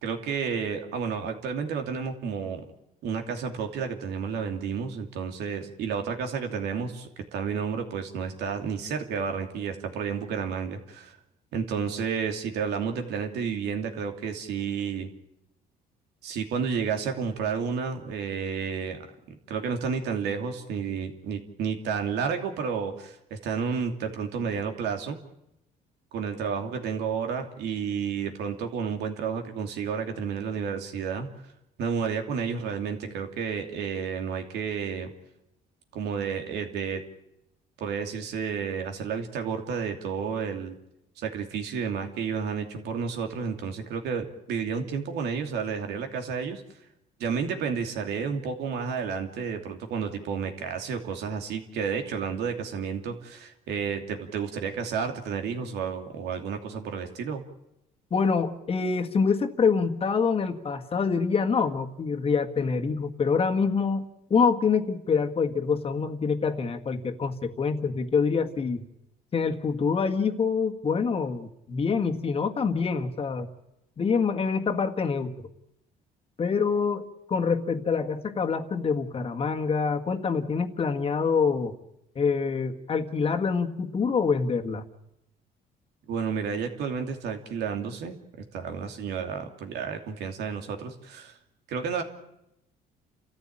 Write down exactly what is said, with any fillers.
Creo que, ah, bueno, actualmente no tenemos como una casa propia, la que teníamos la vendimos, entonces, y la otra casa que tenemos, que está en mi nombre, pues no está ni cerca de Barranquilla, está por allá en Bucaramanga. Entonces, si te hablamos de planes de vivienda, creo que sí, sí cuando llegase a comprar una, eh, creo que no está ni tan lejos, ni, ni, ni tan largo, pero está en un de pronto mediano plazo con el trabajo que tengo ahora y de pronto con un buen trabajo que consiga ahora que termine la universidad, me mudaría con ellos realmente. Creo que eh, no hay que, como de, eh, de, podría decirse, hacer la vista corta de todo el sacrificio y demás que ellos han hecho por nosotros. Entonces creo que viviría un tiempo con ellos, o sea, le dejaría la casa a ellos. Ya me independizaré un poco más adelante, de pronto cuando tipo me case o cosas así, que de hecho, hablando de casamiento, eh, ¿te, te gustaría casarte, tener hijos o, o alguna cosa por el estilo? Bueno, eh, si me hubiese preguntado en el pasado, diría no, no querría tener hijos, pero ahora mismo uno tiene que esperar cualquier cosa, uno tiene que atener a cualquier consecuencia. Así que yo diría, si, si en el futuro hay hijos, bueno, bien, y si no, también, o sea, diría en en esta parte neutro. Pero con respecto a la casa que hablaste de Bucaramanga, cuéntame, ¿tienes planeado eh, alquilarla en un futuro o venderla? Bueno, mira, ella actualmente está alquilándose, está una señora pues ya de confianza de nosotros. Creo que no,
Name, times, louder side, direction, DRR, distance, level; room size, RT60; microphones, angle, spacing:
voice 1, 0.0-2.6 3.0-11.2 11.5-15.1 16.2-19.0 19.5-25.2 26.1-31.3 31.8-35.1 35.9-37.0 37.8-40.8 41.2-46.6 47.2-57.4 86.1-88.2 88.5-91.4 91.7-92.0, right 6 dB, 80° right, 5 dB, 2.9 m, -31 dB
voice 2, 58.1-68.8 69.3-73.5 74.0-75.3 76.4-77.0 77.3-81.7 82.2-84.8, left 5 dB, 35° left, 4 dB, 1.8 m, -26 dB
30.0 x 14.0 x 8.8 m, 0.86 s
cardioid pair, 110°, 17 cm